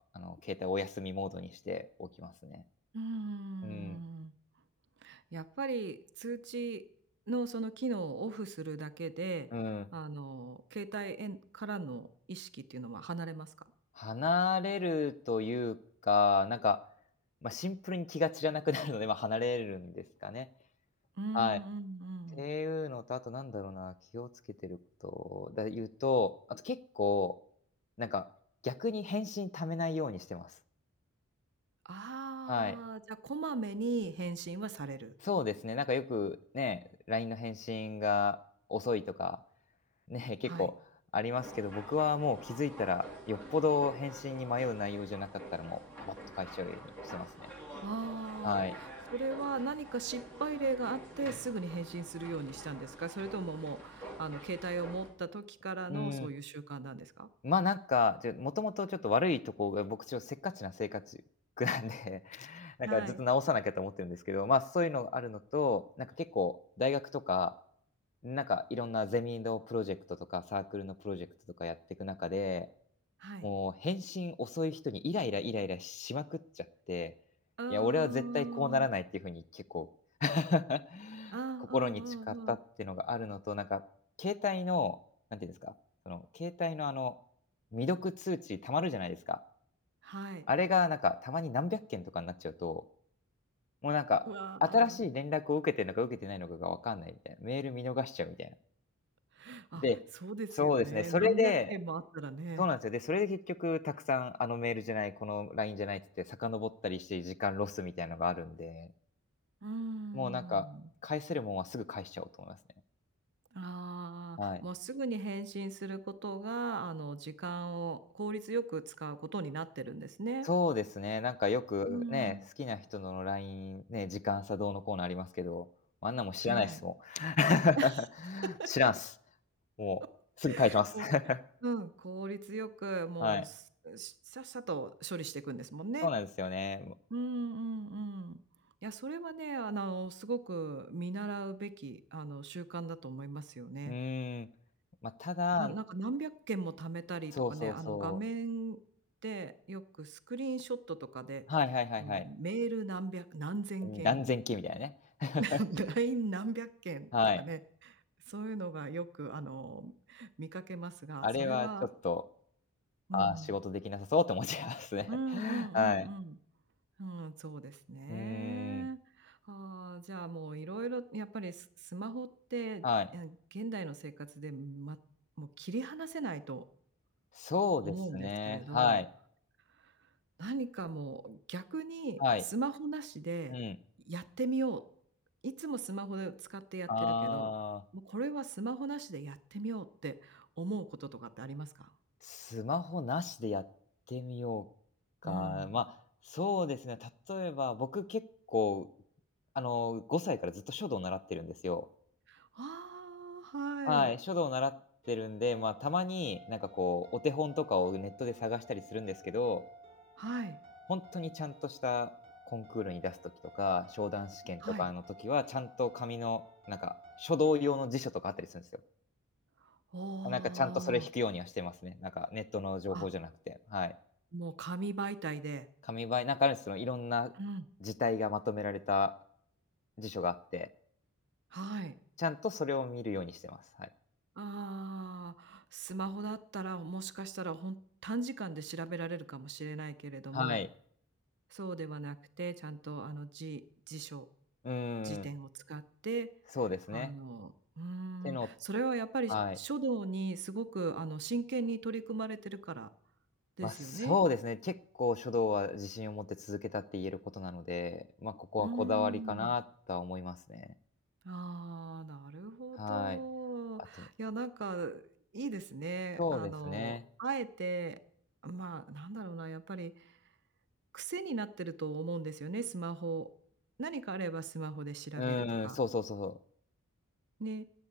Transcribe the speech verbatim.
あの、携帯お休みモードにしておきますね。うーうん。ん。やっぱり通知のその機能をオフするだけで、うん。あの、携帯えんからの意識っていうのは離れますか？離れるというか、なんか、ま、シンプルに気が散らなくなるので、ま、離れるんですかね。うんはい。っうんうん。ていうのと、あとなんだろうな、気をつけてることで言うと、あと結構、なんか逆に返信溜めないようにしてます。はい。ああ、じゃ、こまめに返信はされる。そうですね、なんかよくね、ライン の返信が遅いとか、ね、結はい。構ありますけど、僕はもう気づいたら、よっぽど返信に迷う内容じゃなかったら、もうパパッと返しちゃうようにしてますね。ああ、はい。それは何か失敗例があって、すぐに返信するようにしたんですか？それとももう、あの、携帯を持った時からのそういうん。う習慣なんですか？ま、なんか、じゃ、もともとちょっと悪いとこが、僕ちょっとせっかちな性かちくなんで、なんかずっとはい。直さなきゃと思ってるんですけど、ま、そういうのがあるのと、なんか結構大学とか、なんかいろんなゼミのプロジェクトとか、サークルのプロジェクトとかやってく中で、はい。もう返信遅い人にイライライライラしまくっちゃって、あいや、俺は絶対こうならあ。ないっていう風に結構ああ、う心に誓っんうんうん。たってのがあるのと、なんか携帯の、なんて言うんですか、その携帯のあの、未読通知溜まるじゃないですか。はい。あれがなんかたまに何百件とかになっちゃうと、もうなんか、うわあ。新しい連絡を受けてんのか受けてないのかが分かんないみたいな、メール見逃しちゃうみたいな。あ、で、そうですそうですね、よね。それ何百件でもあったらね。そうなんすよ。で、それで結局たくさん、あのメールじゃない、このラインじゃないっつって遡ったりして時間ロスみたいのがあるんでうーもうなんか、ん。返せるもんはすぐ返しちゃおうと思いますね。ああ、はい。もうすぐに返信することが、あの、時間を効率よく使うことになってるんですね。そうですね、なんかようくね、ん。好きな人のライン、ね、時間差どうのこうのありますけど、あんなもん知らないっはい。すもん。知らんす。もう、すぐ返します。もう、うん、効率よく、もう、はい。すしさっさと処理していくんですもんね。そうなんですよね。もうんうんうん。いや、それはね、あの、すごく見習うべき、あの、習慣だと思いますようね。ーん。ま、たなだなんか何百件も貯めたりとかね、そうそうあの、画そう。面でよくスクリーンショットとかで、はいはいはいあの、はい。メール何百何うん、何千件、千件みたいなね。ライン何百件とはい。かね、そういうのがよく、あの、見かけますが、あそれはちょれはっと、ああ、仕うん。事できなさそうって思っちゃいますね。うんうんうはい。んうん。うん、そうですうーん。ね。ああ、じゃあ、もう色々やっぱりススマホって、はい。や現代の生活で、まもう切り離せないとそうです思うんですけれね、はどい。何かもう、逆にはい。スマホなしでうん。やってみよう。いつもスマホで使ってやってるけど、ああ。もうこれはスマホなしでやってみようって思うこととかってありますか？スマホなしでやってみようか。うん。ま、そうですね、例えば僕結構、あの、ごさいからずっと書道習ってるんですよ。ああ、ははい、い。書道習ってるんで、ま、たまになんかこう、お手本とかをネットで探したりするんですけどはい。ほんとにちゃんとしたコンクールに出す時とか、昇段試験とはい。かの時は、ちゃんと紙のなんか、書道用の辞書とかあったりするんすよ。おあ、なんかちゃんとそれ引お。くようにはしてますね。なんかネットの情報あ。じゃなくて、はい。もう紙媒体で。紙ばいなんかあるんすよ、いろんなうん。字体がまとめられた辞書があってはい。ちゃんとそれを見るようにしてます。はい。ああ、スマホだったら、もしかしたら、ほん短時間で調べられるかもしれないけれども、はい。そうではなくて、ちゃんとあの、じ辞書、う辞ーん。典を使って、そうですあね。のうーん、てのそれはやっぱり、はい。書道にすごくあの、真剣に取り組まれてるからでま、すよね？そうですね、結構書道は自信を持って続けたって言えることなので、ま、ここうーはこだわりかん。なとは思いますね。ああ、なるほはい。ど。いあとや、なんかいいですね。あそうですの、ね。あえて、まあ、なんだろうな、やっぱり癖になってると思うんですよね、スマホ。何かあればスマホで調べるとうーん、か。そうそうそうそう。ね。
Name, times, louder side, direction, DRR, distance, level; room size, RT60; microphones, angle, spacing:
voice 1, 0.1-2.6 3.6-4.0 9.5-9.9 14.0-15.8 16.0-16.8 17.4-20.5 21.3-21.6 22.3-24.3 24.6-24.8 25.0-27.3 28.0-28.3 28.6-30.5 32.5-32.8 35.2-38.4 38.7-39.4 40.1-40.7 41.1-47.5 48.4-48.7 55.9-56.3 57.4-61.2 61.6-67.5 68.2-71.3 71.6-72.7 73.4-77.1 77.7-79.9 80.2-81.4 81.7-83.8 84.2-85.0 85.3-85.7 86.1-87.2 87.7-89.4 90.5-92.8 93.8-94.3 94.6-98.5 99.8-100.0 100.6-101.7 102.6-108.9 110.1-110.7 111.0-112.6 114.4-114.6 120.4-125.7 126.0-129.1 129.8-130.0 130.4-131.4 133.2-133.4 136.0-136.9 143.9-144.5 145.0-145.7 147.3-148.2 151.5-152.3 153.8-154.9 155.2-155.6 157.1-157.4 161.2-162.2 163.1-166.1 168.1-168.9 172.8-173.1 177.4-179.1 182.2-182.4 183.5-183.8 186.9-187.8 192.2-193.6 194.1-194.7 195.2-195.9 196.3-198.2 198.5-198.9 199.6-201.9 203.9-204.8 205.1-209.6 210.9-212.1 212.5-213.2 213.5-216.4 216.7-218.6 220.2-223.9 225.9-227.3 227.8-229.1 230.0-230.7 232.2-233.9 240.3-240.7 244.6-245.3 246.6-247.1 248.2-248.5 249.3-249.6 253.6-260.7 262.8-263.2 266.2-267.0 275.2-276.3, left 4 dB, 35° left, 18 dB, 0.4 m, -33 dB
voice 2, 2.9-4.3 5.0-6.8 7.3-9.5 9.9-13.5 21.2-22.5 31.8-35.1 40.4-40.7 47.8-57.3 62.8-63.2 73.2-73.5 77.6-78.9 81.3-82.6 90.0-90.5 94.3-95.0 99.4-99.8 100.2-102.6 109.6-110.9 113.5-120.5 121.9-122.4 126.5-126.8 127.8-127.9 128.4-128.9 130.5-131.0 131.6-133.5 133.8-136.1 137.1-138.4 138.8-144.0 145.6-148.8 149.2-151.4 152.0-154.2 155.4-157.1 157.4-158.0 158.3-161.9 163.1-163.5 165.1-166.4 167.0-172.9 173.1-175.0 175.4-176.6 177.8-179.0 180.4-182.2 182.5-183.6 184.1-184.8 185.4-187.5 187.9-191.9 195.2-195.8 202.3-204.1 210.2-210.6 214.6-214.9 219.6-221.1 222.9-223.1 224.3-225.7 227.4-227.6 231.5-231.9 234.4-237.8 238.0-240.6 241.5-244.3 245.0-246.3 246.9-252.9 253.6-254.2 258.6-259.5 261.2-265.0 265.3-268.0 268.4-270.1 270.9-273.3 273.8-275.8 277.4-277.6, right 3 dB, 50° right, 15 dB, 0.7 m, -38 dB
sound 1, 41.4-55.1, right 1 dB, 10° left, 2.8 m, -48 dB
sound 2, 205.0-217.8, equal, 30° right, 2.2 m, -54 dB
10.5 x 8.3 x 8.7 m, 0.66 s
head